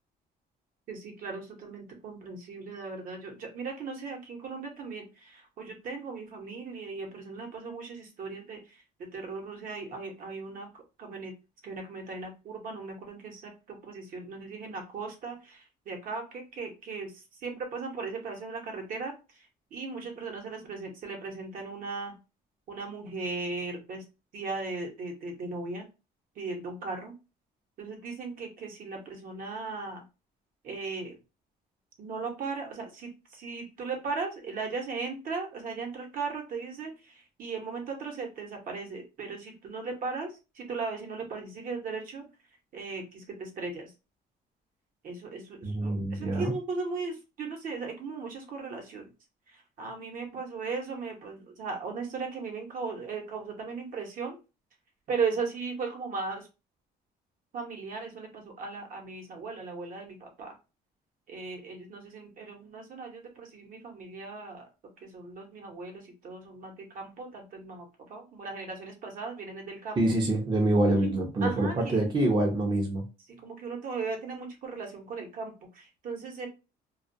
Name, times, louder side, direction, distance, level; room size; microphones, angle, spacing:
voice 1, 0.9-11.3 11.6-22.2 22.7-24.0 24.3-25.9 26.4-27.1 27.8-30.0 30.6-31.2 32.0-42.3 42.7-43.9 45.0-49.0 49.5-54.4 55.1-56.5 57.5-60.5 61.3-64.7 65.0-70.0 71.4-72.0 73.3-76.5, right 4 dB, 55° right, 0.9 m, -37 dB
voice 2, 45.6-46.5 70.0-73.0, right 1 dB, 25° right, 0.6 m, -26 dB
2.3 x 2.1 x 2.6 m
cardioid pair, 110°, 17 cm